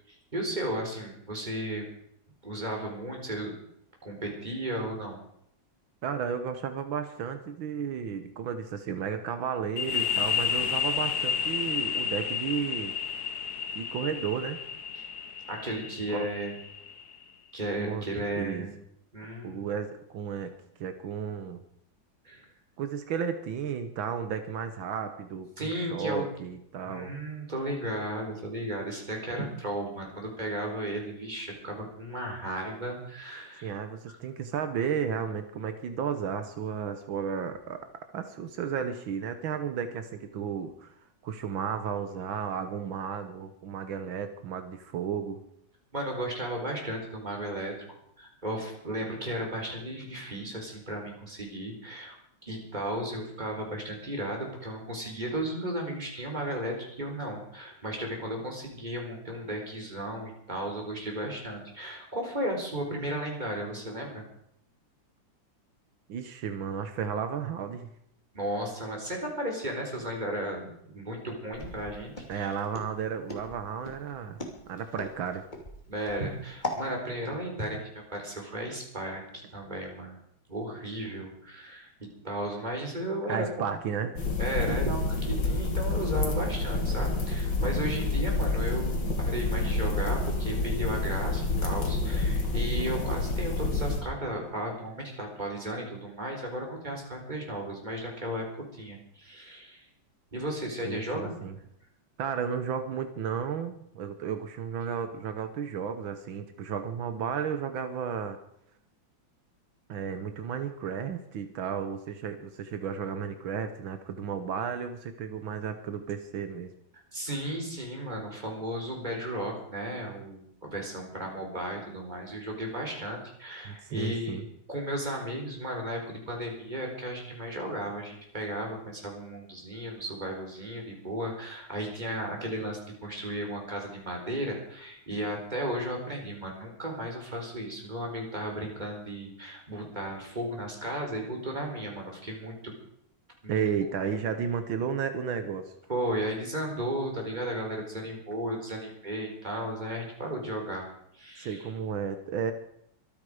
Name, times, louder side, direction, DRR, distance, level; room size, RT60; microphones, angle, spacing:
voice 1, 0.0-1.9 2.4-3.5 4.0-5.2 14.9-15.1 15.5-16.5 17.5-18.7 19.1-19.7 22.2-22.4 25.6-26.3 26.8-33.7 45.9-47.7 48.2-52.1 52.5-64.2 68.3-72.5 75.9-77.8 78.1-79.2 79.5-80.2 80.5-81.9 82.2-83.5 84.4-98.5 98.8-99.8 100.3-101.3 117.1-124.4 124.7-142.7 143.4-143.6 144.0-144.1 145.9-150.8 151.1-151.7, right 1 dB, 20° right, 1 dB, 4.2 m, -34 dB
voice 2, 6.0-12.9 13.8-14.6 16.1-16.3 17.8-18.0 18.4-18.7 19.4-20.5 20.8-21.6 22.8-27.1 33.6-37.9 38.1-40.9 41.2-45.4 66.1-67.9 72.3-75.5 83.3-84.2 100.8-101.6 102.2-108.4 109.9-116.7 123.6-124.4 143.5-145.7 151.4-152.5, right 7 dB, 80° right, 8 dB, 1.9 m, -33 dB
sound 1, 9.8-17.2, left 7 dB, 55° left, 1.5 m, -31 dB
Walk footsteps, 71.5-76.9, left 2 dB, 20° left, 2.9 m, -39 dB
sound 2, 84.2-94.0, left 2 dB, 75° left, 3.1 m, -28 dB
24.5 x 9.5 x 5.0 m, 0.72 s
omnidirectional pair, 2.1 m